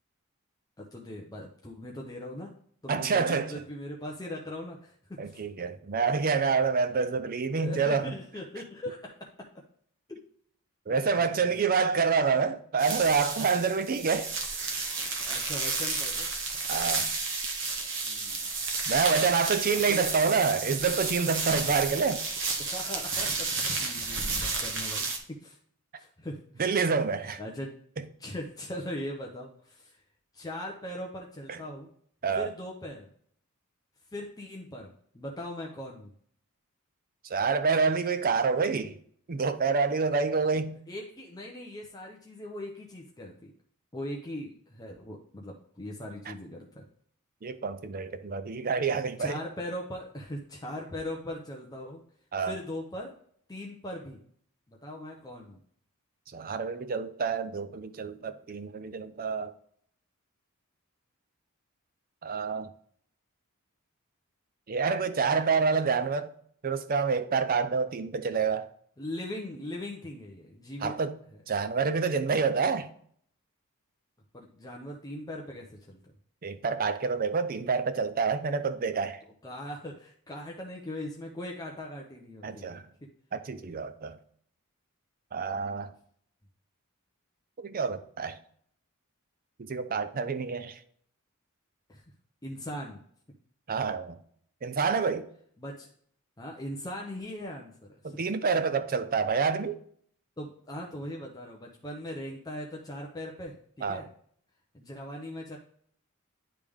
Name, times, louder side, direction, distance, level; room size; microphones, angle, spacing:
voice 1, 0.8-2.5 2.8-5.4 7.6-9.3 10.1-10.2 10.9-11.7 15.3-16.3 18.0-18.6 19.7-20.1 21.5-21.8 22.6-25.6 26.0-26.4 27.4-27.7 28.2-30.0 30.3-31.9 32.3-33.1 34.1-36.1 40.5-43.5 43.9-46.8 49.2-52.0 52.4-53.2 53.5-54.2 54.7-55.6 69.0-70.9 74.3-76.0 79.4-82.8 91.9-92.0 92.4-93.0 95.6-95.9 96.4-98.2 100.4-104.1 104.7-105.6, left 1 dB, 15° left, 0.7 m, -40 dB
voice 2, 2.9-3.6 5.2-8.1 10.9-14.3 16.7-17.1 18.9-22.2 26.6-27.4 28.0-28.1 31.5-31.6 32.2-32.5 37.3-39.0 39.3-40.8 46.3-46.4 47.4-49.4 52.3-52.5 56.3-59.5 62.2-62.7 64.7-66.3 66.6-68.7 70.8-71.1 71.5-72.9 76.4-79.2 82.4-82.8 83.3-84.2 85.3-85.9 87.6-88.4 89.6-90.8 93.7-94.2 94.6-95.3 98.0-99.8 103.8-104.0, right 5 dB, 40° right, 0.5 m, -27 dB
sound 1, 12.8-25.2, right 4 dB, 55° right, 1.0 m, -32 dB
10.0 x 3.3 x 3.5 m
head